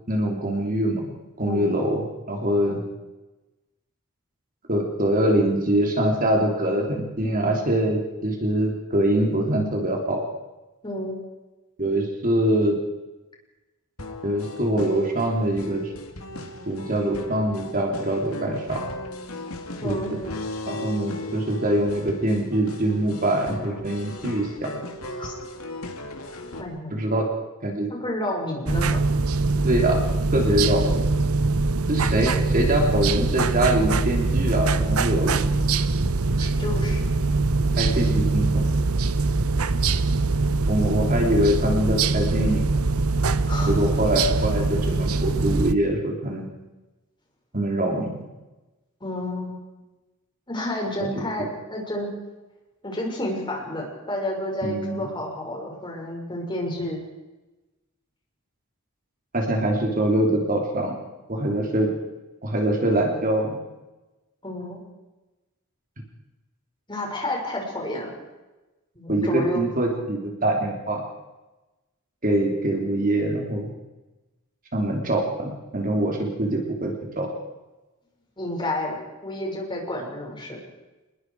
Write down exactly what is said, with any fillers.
那种公寓嘛，公寓楼，然后隔所有邻居上下都隔得很近，而且其实隔音不算特别好。嗯有一次，有一次我楼上的一个我们家楼上的家不知道都干啥，就嗯是然后呢就是在用那个电锯锯木板，然后声音巨响，不知道感觉那不是扰民的吗？对呀、特别绕。这谁谁家好人在家里用电锯啊？怎么有就是开电锯工程？我我还以为他们在拍电影，结果后来后来就只能投诉物业说他们他们扰民。嗯，那还真太那真那真挺烦的，大家都家里住的嗯，好好的，忽然跟电锯，而且还是周六的早上，我还在睡，我还在睡懒觉呢。嗯，那太太讨厌了。我一个周六，惊坐起就打电话给给物业，然后上门找他们。反正我是自己不会去找。应该的，物业就该管这种事。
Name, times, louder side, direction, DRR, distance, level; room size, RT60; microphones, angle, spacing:
voice 1, 0.1-2.8 4.7-10.2 11.8-12.8 14.2-15.9 16.7-18.8 19.8-20.0 20.7-24.7 26.9-27.3 27.6-27.9 29.6-31.0 31.9-35.4 37.8-38.6 40.7-42.8 43.7-46.5 47.5-48.2 51.0-51.5 54.6-55.1 59.3-60.9 61.3-61.9 62.4-63.6 69.1-71.0 72.2-73.7 74.7-77.3, right 1 dB, 40° right, 1 dB, 3.3 m, -24 dB
voice 2, 10.8-11.2 19.8-20.1 25.2-25.3 26.6-27.0 27.9-29.0 36.4-37.0 41.0-41.3 43.5-43.8 49.0-49.6 50.5-52.1 52.8-57.0 64.4-64.8 66.9-68.1 69.0-69.6 78.4-80.6, left 1 dB, 20° left, 0 dB, 5.8 m, -30 dB
sound 1, 14.0-26.6, left 1 dB, 80° left, 2.5 m, -37 dB
sound 2, 28.7-45.7, right 3 dB, 85° right, 0.9 m, -23 dB
27.5 x 21.0 x 4.8 m, 1.1 s
head